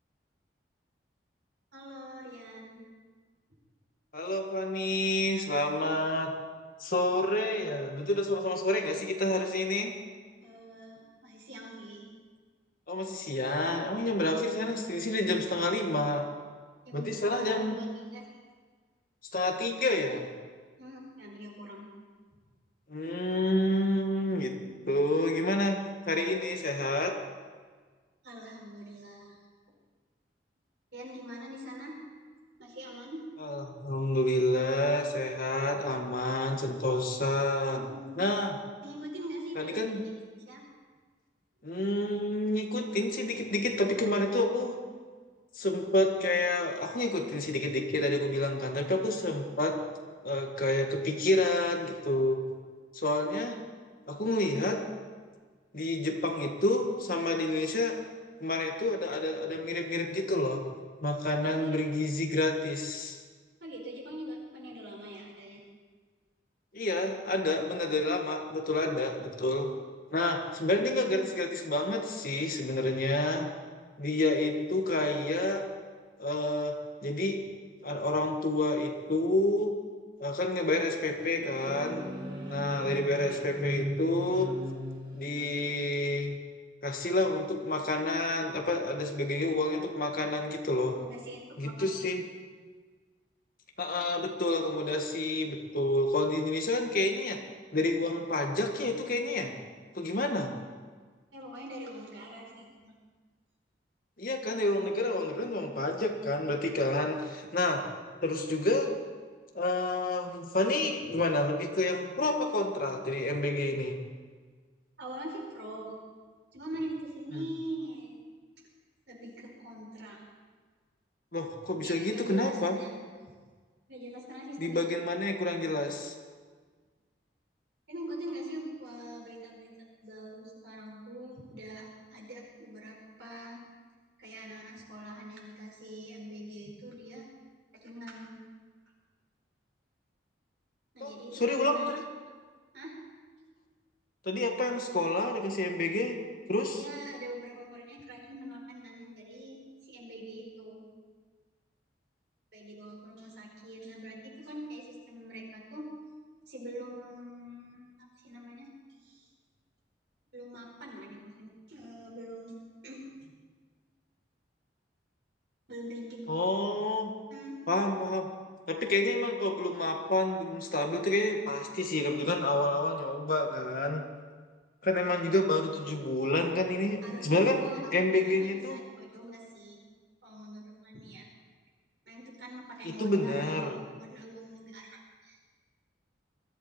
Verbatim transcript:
Halo Rian, Halo Fani, selamat sore ya. Betul udah sama-sama sore nggak sih kita hari ini? Eh, masih siang sih. Oh masih siang. Emang jam berapa sih sekarang? Di sini jam setengah lima. Jam Berarti sekarang jam setengah tiga sih. setengah tiga ya? Hmm, setengah tiga kurang. Hmm, gitu. Gimana hari ini sehat? Alhamdulillah. Rian gimana di sana? Masih aman? Alhamdulillah sehat, aman, sentosa. Nah, Ngikutin nggak sih tadi Fenomena kan Indonesia? hmm, ngikutin sih dikit-dikit, tapi kemarin tuh aku sempet kayak aku ngikutin sih dikit-dikit tadi aku bilang kan, tapi aku sempat eh, kayak kepikiran gitu. Soalnya aku ngelihat di Jepang itu sama di Indonesia kemarin itu ada ada ada mirip-mirip gitu loh, makanan bergizi gratis. Oh gitu, Jepang juga kan udah lama ya adanya. Iya, ada benar dari lama, betul ada, betul. Nah, sebenarnya ini nggak gratis-gratis banget sih sebenarnya. Dia itu kayak eh jadi a- orang tua itu eh, kan ngebayar S P P kan. Nah, dari bayar S P P itu dikasihlah untuk makanan apa ada sebagainya uangnya untuk makanan gitu loh. Dikasih untuk Gitu makan sih. gitu. Ah, ah, betul akomodasi, betul. Kalau di Indonesia kan kayaknya ya dari uang pajaknya itu kayaknya ya. Atau gimana? Ya pokoknya dari uang negara sih. Iya kan dari uang negara, uang negara kan uang pajak kan berarti kan. Nah, terus juga Eh, Fani gimana? Lebih ke yang pro apa kontra dari M B G ini? Awalnya sih pro, cuma makin kesini Hmm. lebih ke kontra. Loh, kok bisa Kayak gitu? nggak jelas Kenapa? aja. Nggak jelas karena Di sistemnya bagian mana yang kurang jelas? kan ngikutin nggak sih wah, berita-berita baru sekarang tuh udah ada beberapa kayak anak-anak sekolahan yang dikasih M B G itu dia racungan. Nah Oh, jadi itu sorry ulang karena tadi. ah Tadi apa yang sekolah dikasih M B G? Terus? iya ada beberapa muridnya keracunan makanan dari si M B G itu kayak dibawa ke rumah sakit. Nah berarti itu kan kayak sistem mereka tuh masih belum apa sih namanya belum mapan lah gitu maksudnya. Eh, belum belum rigid. Oh, Hmm, paham, paham. Tapi kayaknya emang kalau belum mapan, belum stabil tuh kayaknya pasti sih. Tapi kan awal-awal nyoba kan. Kan emang juga baru tujuh bulan kan ini. harusnya Sebenarnya sih kan kalau tujuh bulan ya M B G-nya bisa tuh dicoba sih kalau menurut Fani ya. Nah itu kan pakai itu modal benar. modal uang negara.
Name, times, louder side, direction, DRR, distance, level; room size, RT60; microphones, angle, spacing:
voice 1, 1.7-2.8 10.4-12.0 16.8-18.2 20.8-21.9 28.2-29.4 30.9-31.9 32.6-33.3 37.7-38.2 38.8-40.1 40.5-40.6 61.3-61.8 63.6-65.6 82.4-82.7 90.9-91.9 101.3-102.9 115.0-115.9 116.5-118.2 119.1-120.2 121.8-122.9 123.9-125.0 127.9-129.7 130.0-133.6 134.2-137.3 137.7-138.4 140.9-141.9 142.7-143.0 146.8-150.8 152.5-155.9 156.5-157.9 158.2-158.7 159.0-159.3 160.3-162.6 162.8-163.3 165.7-166.3 167.3-167.6 177.0-179.8 180.2-181.3 182.0-185.4, right 1 dB, 90° right, -2 dB, 5.0 m, -43 dB
voice 2, 4.1-6.3 6.8-9.9 12.9-16.3 16.9-17.8 19.3-20.3 22.9-24.6 24.8-25.8 26.1-27.2 33.4-37.8 38.2-38.6 39.6-40.0 41.6-44.8 45.5-49.8 50.2-52.4 52.9-53.6 54.1-54.8 55.7-58.0 58.4-60.6 61.0-63.2 66.7-69.7 70.1-73.5 74.0-75.7 76.2-77.4 77.8-79.8 80.2-82.1 82.5-84.5 85.1-86.4 86.8-91.0 91.6-92.2 93.8-97.4 97.7-99.5 99.9-100.5 104.2-107.9 108.2-108.9 109.5-114.0 117.3-117.4 121.3-122.8 124.6-126.1 141.0-142.0 144.2-146.2 146.5-146.8 166.3-167.1 167.7-168.3 168.7-174.0 174.8-177.6 177.9-178.8 182.8-183.8, left 2 dB, 50° left, 3 dB, 1.7 m, -29 dB
sound 1, 80.7-85.7, equal, 30° right, 3.5 m, -39 dB
21.5 x 14.0 x 4.4 m, 1.5 s
head